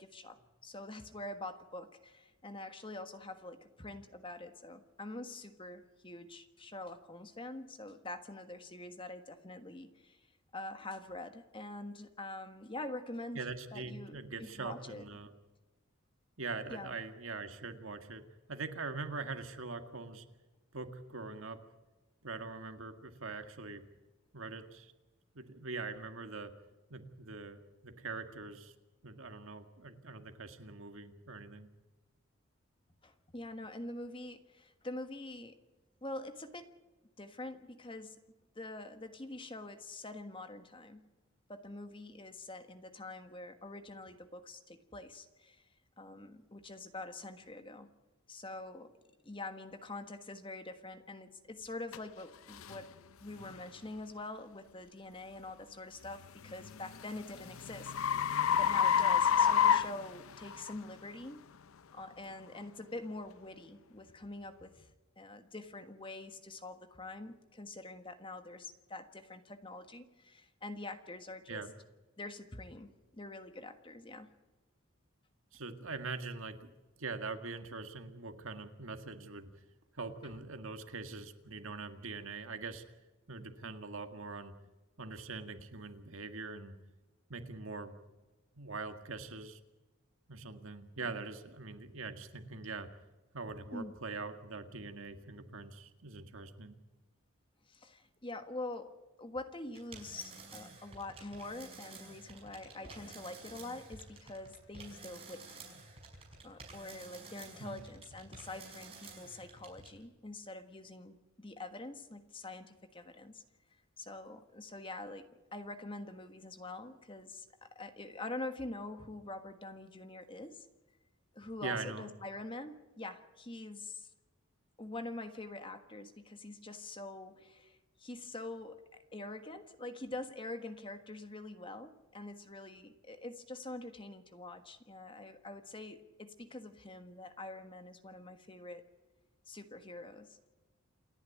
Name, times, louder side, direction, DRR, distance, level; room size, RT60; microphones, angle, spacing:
voice 1, 0.0-10.2 10.5-13.4 13.7-15.0 16.7-16.9 33.0-35.5 36.0-36.7 37.2-38.2 38.5-41.0 41.5-45.6 46.0-47.9 48.3-48.9 49.2-52.9 53.2-61.4 61.9-64.9 65.2-71.6 72.2-74.3 91.0-91.1 93.7-93.9 97.7-105.6 106.4-113.4 114.0-120.7 121.3-124.1 124.8-138.9 139.5-140.5, left 2 dB, 25° left, 8 dB, 1.4 m, -45 dB
voice 2, 13.3-15.3 16.4-20.2 20.7-21.6 22.2-23.8 24.3-24.9 25.3-26.5 26.9-28.7 29.0-31.7 71.5-71.7 75.5-76.7 77.0-79.5 79.9-82.8 83.3-84.5 85.0-86.8 87.3-88.0 88.6-89.6 90.3-92.9 93.3-96.7 107.6-107.8 121.6-122.1, right 3 dB, 70° right, 7 dB, 1.8 m, -43 dB
sound 1, 51.9-52.0 52.6-52.8 53.4-53.6 56.2-60.7, left 8 dB, 75° left, 0.6 m, -29 dB
sound 2, 99.7-110.0, right 3 dB, 25° right, 5.6 m, -51 dB
28.5 x 10.0 x 9.3 m, 1.2 s
head